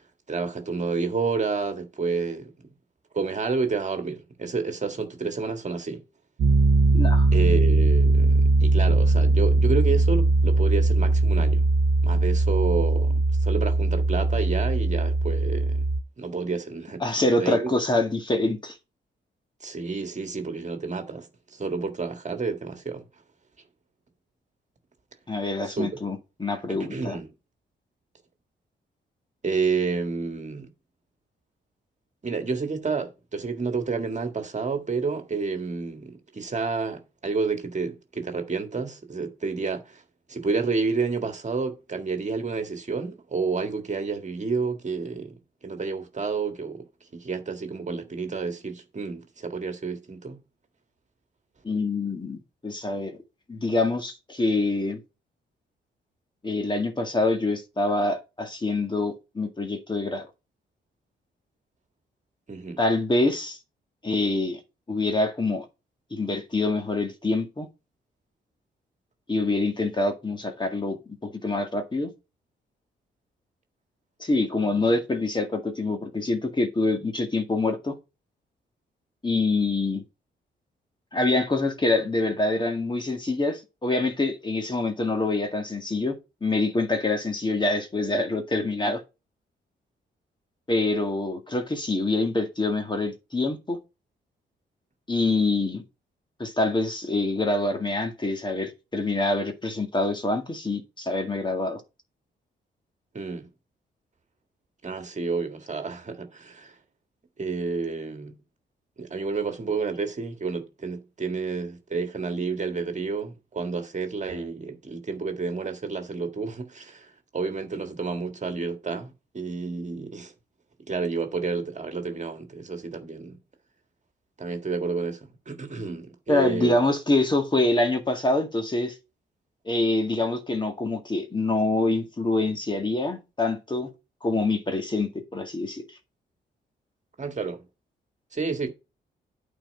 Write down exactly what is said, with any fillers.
Trabajas turno de diez horas, después comes algo y te vas a dormir. Ese- esas son tus tres semanas, son así. No. Eh, y claro, o sea, yo, yo creo que eso lo, lo podría hacer máximo un año. Más de eso, solo para juntar plata y ya, y ya después no podría hacer nada. Hacer otra cosa diferente. Sí, sí, sí, porque si no te matas, solo por trabajar es demasiado. A ver, hazme Súper. tú una pregunta. Em, Mira, yo sé que está, yo sé que no te gusta cambiar nada del pasado, pero em, quizá algo de que te, que te arrepientas. O sea, te diría, si pudieras revivir el año pasado, ¿cambiarías alguna decisión o algo que hayas vivido que, que no te haya gustado, que, o que quedaste así como con la espinita de decir, "Mm, quizá podría haber sido distinto"? Mm, pues a ver, digamos que el año pasado yo estaba haciendo mi proyecto de grado. Ujú. Tal vez eh, hubiera como invertido mejor el tiempo y hubiera intentado como sacarlo un poquito más rápido. Sí, como no desperdiciar tanto tiempo, porque siento que tuve mucho tiempo muerto y habían cosas que era- de verdad eran muy sencillas. Obviamente en ese momento no lo veía tan sencillo. Me di cuenta que era sencillo ya después de haberlo terminado. Pero creo que sí, hubiera invertido mejor el tiempo y pues tal vez eh, graduarme antes, haber terminado, haber presentado eso antes y pues, haberme graduado. Mm. Ah, sí, obvio. O sea, eh, a mí igual me pasó un poco con la tesis, que bueno, tienes, tienes- te dejan a libre albedrío cuándo hacerla y el tiempo que te demora hacerla, hacerlo tú. Obviamente no se toma mucha libertad y, y claro, yo igual podría haberlo haberlo terminado antes, eso sí, también, también estoy de acuerdo con eso. Pero Eh, digamos que eso fue el año pasado, entonces eh, digamos que no, como que no influenciaría tanto como mi presente, por así decirlo. ah, claro. Sí, sí,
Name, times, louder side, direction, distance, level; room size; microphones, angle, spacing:
voice 1, 0.3-2.7 3.1-6.0 7.3-11.7 12.0-15.9 16.2-17.0 17.4-17.7 19.6-23.0 25.7-26.0 26.7-27.3 29.4-30.7 32.2-40.0 40.3-45.3 45.6-46.9 47.1-50.4 62.5-62.8 103.1-103.5 104.8-106.8 107.4-108.4 109.0-120.3 120.9-123.4 124.4-126.8 137.2-137.7 138.3-138.7, right 4 dB, 40° right, 1.8 m, -30 dB
Piano, 6.4-16.0, right 3 dB, 70° right, 1.2 m, -20 dB
voice 2, 6.9-7.3 17.0-18.8 25.3-27.2 51.6-53.2 53.5-55.0 56.4-60.3 62.8-63.6 64.0-64.6 64.9-65.7 66.1-67.7 69.3-72.1 74.2-77.9 79.2-80.0 81.1-89.0 90.7-93.8 95.1-95.8 96.4-101.8 126.3-128.9 129.7-133.9 134.2-136.0, left 2 dB, 25° left, 2.0 m, -25 dB
8.9 x 4.4 x 5.5 m
cardioid pair, 80°, 19 cm